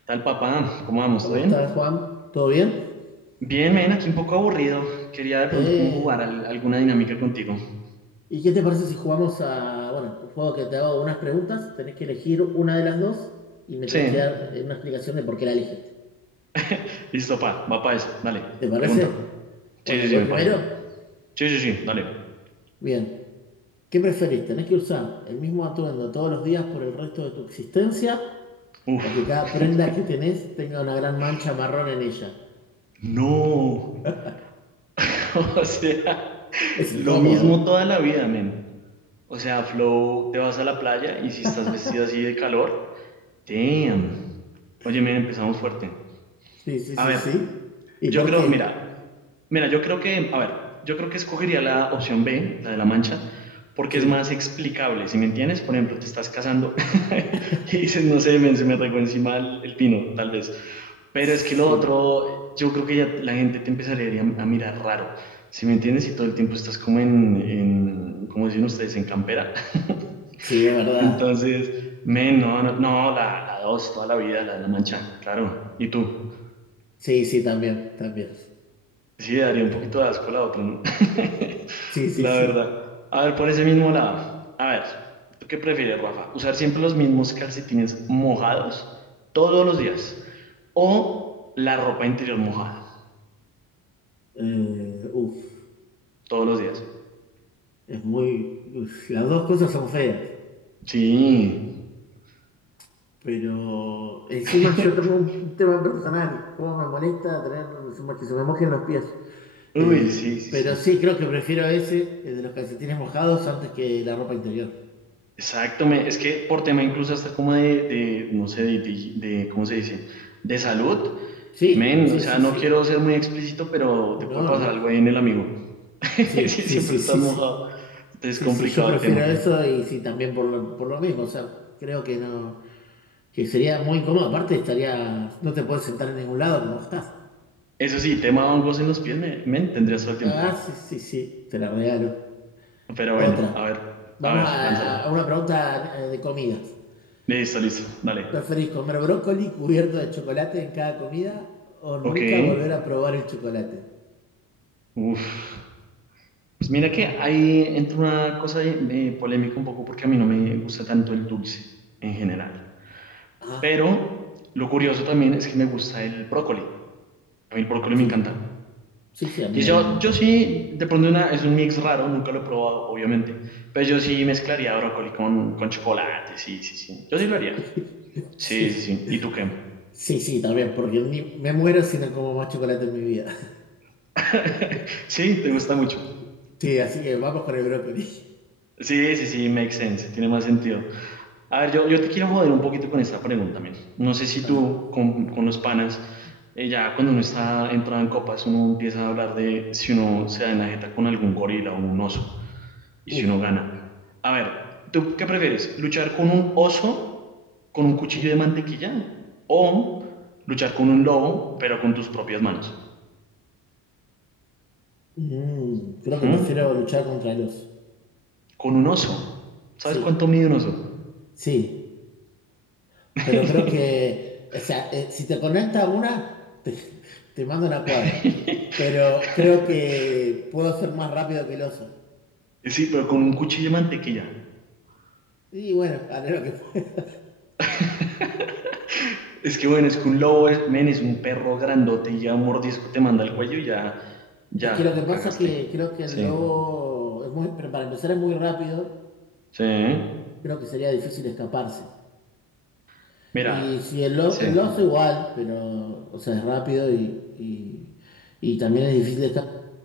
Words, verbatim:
Tal papá, ¿cómo vamos? ¿Todo ¿Cómo estás, bien? Juan? ¿Todo bien? Bien, men, aquí un poco aburrido. Quería de pronto como Eh, jugar al- alguna dinámica contigo. ¿Y qué te parece si jugamos a, bueno, un juego que te hago unas preguntas, tenés que elegir una de las dos y me tenés que Sí, dar eh, una explicación de por qué la elegiste? listo, pa, va para eso. Dale, ¿Te pregunta. parece? Sí, sí, Bueno, sí, ¿voy me parece. primero? Sí, sí, sí, dale. Bien. ¿Qué preferís? ¿Tenés que usar el mismo atuendo todos los días por el resto de tu existencia Uf, o que cada prenda que tenés tenga una gran mancha marrón en ella? no. O sea, Es lo mismo incómodo. toda la vida, men. O sea, Flow, te vas a la playa y si estás vestido así de calor, damn. Oye, men, empezamos fuerte. Sí, sí, A sí, ver, sí. ¿Y yo por creo, qué? mira, mira, yo creo que, a ver, yo creo que escogería la opción B, la de la mancha, porque es más Sí. explicable, ¿si me entiendes? Por ejemplo, te estás casando y dices, no sé, men, se me regó encima el, el pino, tal vez. Pero es que lo Sí. otro, yo creo que ya la gente te empezaría a, a mirar raro, ¿si me entiendes? Y todo el tiempo estás como en, en como dicen ustedes, en campera. Sí, es verdad. Entonces, men, no, no, no, la, la dos, toda la vida, la de la mancha, claro. ¿Y tú? Sí, sí, también, también. Sí, daría un poquito de asco la otra, ¿no? Sí, sí, La sí. verdad. A ver, por ese mismo lado. A ver, ¿tú qué prefieres, Rafa? ¿Usar siempre los mismos calcetines mojados todos los días? ¿O la ropa interior mojada Eh, uf, todos los días? es muy... uf, las dos cosas son feas, Sí. pero encima yo tengo un tema personal, cómo me molesta tener que se me mojen los pies. Uy, sí, Eh, sí, pero sí. sí, creo que prefiero ese, el de los calcetines mojados, antes que la ropa interior. Exacto, me- es que por tema incluso hasta como de, de, no sé, de, de- de- ¿cómo se dice? De salud. Sí, Men, o sí, sea, sí, no quiero sí. ser muy explícito, pero te puede No, pasar algo ahí no. en el amigo. Si Sí, sí, siempre sí, estás sí, mojado, sí. entonces es Sí, sí, yo complicado el prefiero tema. eso y sí, también por lo, por lo mismo, o sea, creo que no, que sería muy incómodo, aparte estaría, no te puedes sentar en ningún lado como estás. Eso sí, tema hongos en los pies, me- men, tendrías todo el tiempo. Ah, sí, sí, sí, te la regalo. Pero bueno, a Otra. ver, a Vamos ver, a, lánzala. a una pregunta eh, de comidas. Listo, listo, dale. ¿Preferís comer brócoli cubierto de chocolate en cada comida o Ok, nunca volver a probar el chocolate? uf. Pues mira que ahí entra una cosa de, de polémica un poco porque a mí no me gusta tanto el dulce en general. Ah, Pero lo curioso también es que me gusta el brócoli. A mí el brócoli me sí, encanta. sí, sí, a mí Y yo, yo también. sí, de pronto una, es un mix raro, nunca lo he probado, obviamente. Pero yo sí mezclaría brócoli con, con chocolate, sí, sí, sí. Yo sí lo haría. Sí, sí, Sí, sí. ¿Y tú qué? sí, sí, también, porque ni- me muero si no como más chocolate en mi vida. Sí, te gusta mucho. Sí, así que vamos con el brócoli. Sí, sí, sí, makes sense, tiene más sentido. A ver, yo, yo te quiero joder un poquito con esta pregunta también. No sé si Dale. tú, con, con los panas, eh, ya cuando uno está entrado en copas, uno empieza a hablar de si uno se da en la jeta con algún gorila o un oso y si Uf, uno gana. A ver, ¿tú qué prefieres? ¿Luchar con un oso con un cuchillo de mantequilla o luchar con un lobo pero con tus propias manos? mm, creo que prefiero ¿Mm? luchar contra el oso. Con un oso. ¿Sabes cuánto Sí, mide un oso? sí, pero creo que, o sea, eh, si te conecta una, te, te mando una cuadra. Pero creo que puedo ser más rápido que el oso. Sí, pero con un cuchillo de mantequilla. Y bueno, haré lo que pueda. Es que bueno, es que un lobo es, men, es un perro grandote y ya un mordisco te manda al cuello y ya, Es que lo que ya, pasa es cagaste. que creo que el Sí, lobo es muy, pero para empezar es muy rápido, sí. creo que sería difícil escaparse. Mira, Y si el, lo- sí. el oso igual, pero, o sea, es rápido y, y, y también es difícil escaparse.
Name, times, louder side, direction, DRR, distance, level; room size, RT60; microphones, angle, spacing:
voice 1, 0.1-1.5 3.4-7.6 13.9-14.2 16.5-18.4 18.8-19.1 19.9-20.6 21.4-22.1 28.9-29.7 31.2-31.4 33.0-33.8 35.0-36.2 36.5-38.5 39.3-43.1 43.5-44.2 44.8-45.9 47.0-47.3 48.1-48.7 49.5-50.5 50.8-69.9 70.4-70.7 71.0-76.1 79.2-82.7 83.1-84.3 84.6-84.9 85.5-88.8 89.3-90.5 90.8-91.1 91.6-92.8 96.3-96.8 100.9-101.6 104.4-104.9 109.7-110.8 115.4-121.4 121.7-125.5 126.0-129.2 137.8-140.4 142.9-143.8 144.2-144.9 147.3-148.3 152.0-152.5 155.0-155.6 156.6-161.6 162.0-162.5 162.8-163.2 163.6-164.0 164.6-166.6 167.5-168.3 169.2-177.6 178.4-179.5 184.2-186.0 188.8-202.7 203.1-203.6 204.2-204.5 204.9-207.0 207.7-209.0 209.5-209.9 210.5-212.7 216.2-216.5 218.6-219.2 219.8-220.7 223.2-223.5 224.5-224.7 227.9-228.9 229.2-229.5 229.9-230.1 232.6-234.3 237.6-244.2 244.5-244.8 245.1-245.3 246.2-246.3 249.5-250.0 253.3-253.6 254.4-254.5, right 3 dB, 20° right, 6 dB, 2.7 m, -22 dB
voice 2, 1.2-2.0 2.3-2.8 5.5-6.2 8.3-13.2 13.7-15.8 18.6-19.1 19.9-20.6 22.8-23.1 23.9-28.2 29.0-32.3 34.0-34.3 36.8-37.5 41.4-42.0 44.8-44.9 46.7-47.5 48.0-48.5 53.9-54.1 57.5-57.6 61.3-61.4 61.6-61.8 70.4-71.2 77.0-78.3 81.9-82.5 94.4-95.3 97.9-100.2 103.2-110.2 110.5-114.7 121.5-121.8 122.1-122.6 124.2-124.7 126.3-127.3 128.3-131.5 131.8-132.8 133.3-137.0 140.2-142.2 143.2-143.5 144.2-146.6 148.3-151.5 151.8-153.8 163.4-163.6 168.0-168.1 169.2-170.0 178.2-178.7 179.1-179.2 180.0-183.5 186.6-188.2 194.4-194.6 203.1-203.3 208.2-208.3 215.2-217.6 219.9-220.1 221.4-221.7 223.2-226.3 226.6-228.1 228.8-231.9 235.5-237.2 244.6-248.9 250.4-251.9 253.4-259.4, left 4 dB, 20° left, 6 dB, 1.4 m, -24 dB
24.0 x 18.0 x 6.4 m, 1.2 s
cardioid pair, 135°, 40 cm